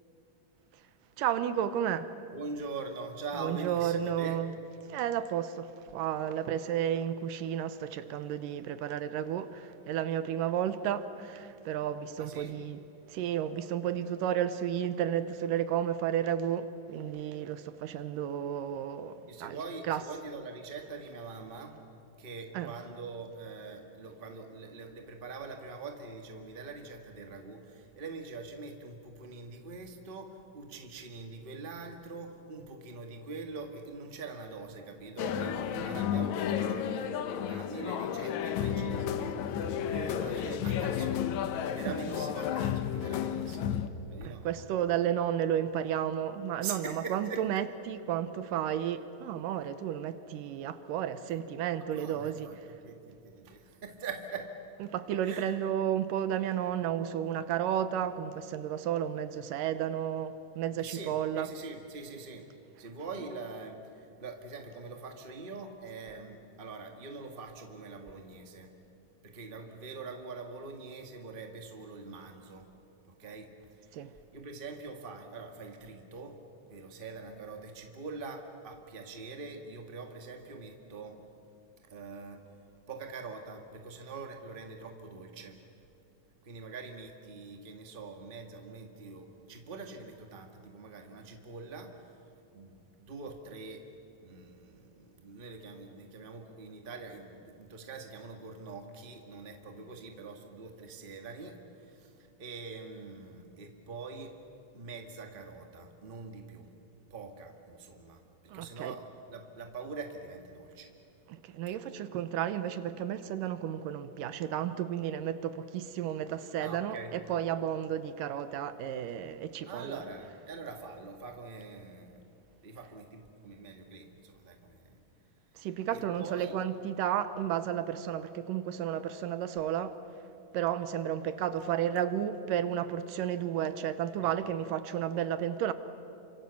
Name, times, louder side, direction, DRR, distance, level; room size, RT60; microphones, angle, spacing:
voice 1, 1.2-2.1 3.4-4.5 4.9-12.8 13.1-19.6 19.9-20.0 22.5-22.7 44.2-52.5 54.8-61.5 73.9-74.1 108.5-109.0 111.3-120.0 125.6-130.0 130.5-135.7, right 10 dB, 80° right, 12 dB, 2.4 m, -32 dB
voice 2, 2.3-4.4 12.2-12.6 19.3-21.8 22.2-37.1 37.4-41.2 41.7-43.8 44.1-44.5 46.6-47.4 51.3-51.5 51.9-54.6 55.2-55.6 60.8-62.5 62.8-68.7 69.2-72.7 73.1-76.4 76.7-81.2 81.8-82.4 82.9-85.6 86.4-91.9 92.5-93.8 94.2-104.4 104.7-106.7 107.1-109.0 109.3-110.9 116.6-117.1 119.6-122.2 122.6-125.0 125.6-126.5 134.2-134.4, right 4 dB, 20° right, 4 dB, 1.4 m, -44 dB
sound 1, 35.2-43.9, left 9 dB, 65° left, 2.1 m, -32 dB
29.5 x 26.0 x 7.1 m, 2.7 s
omnidirectional pair, 3.9 m